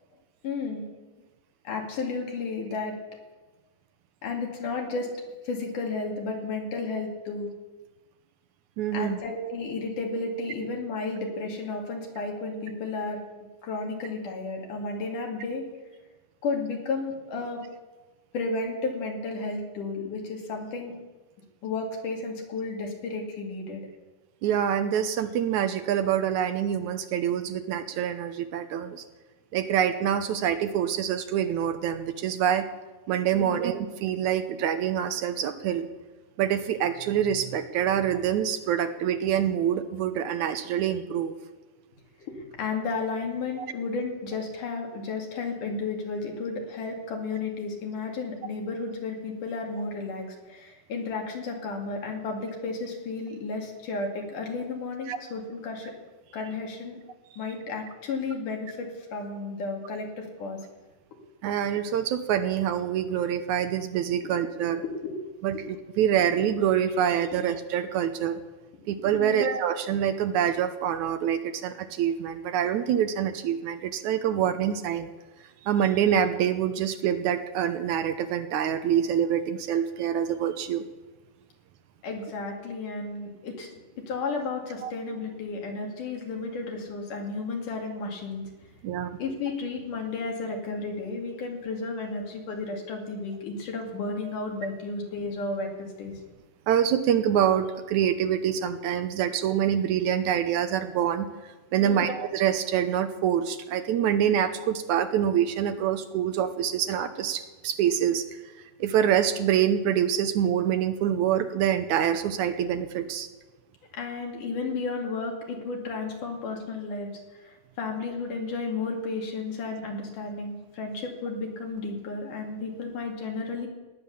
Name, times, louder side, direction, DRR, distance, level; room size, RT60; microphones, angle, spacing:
voice 1, 0.4-0.8 1.6-3.0 4.2-5.2 5.4-7.5 8.9-13.2 13.6-15.6 16.4-17.6 18.3-20.9 21.6-23.8 33.3-33.6 42.2-55.9 56.3-57.0 57.4-60.6 64.2-64.3 64.8-65.2 65.5-65.6 67.3-67.4 69.2-69.5 82.0-83.7 84.0-88.5 89.2-96.2 101.8-102.0 113.9-117.1 117.4-123.7, left 3 dB, 75° left, 1 dB, 4.0 m, -33 dB
voice 2, 8.8-9.2 24.4-29.0 29.5-32.7 33.1-35.9 36.4-41.4 55.1-55.2 61.4-64.8 65.4-68.4 68.9-75.1 75.7-80.9 84.8-84.9 88.8-89.2 96.7-101.3 101.7-108.2 108.8-113.3, right 9 dB, 75° right, 9 dB, 2.1 m, -26 dB
18.5 x 10.5 x 7.1 m, 1.2 s
omnidirectional pair, 3.7 m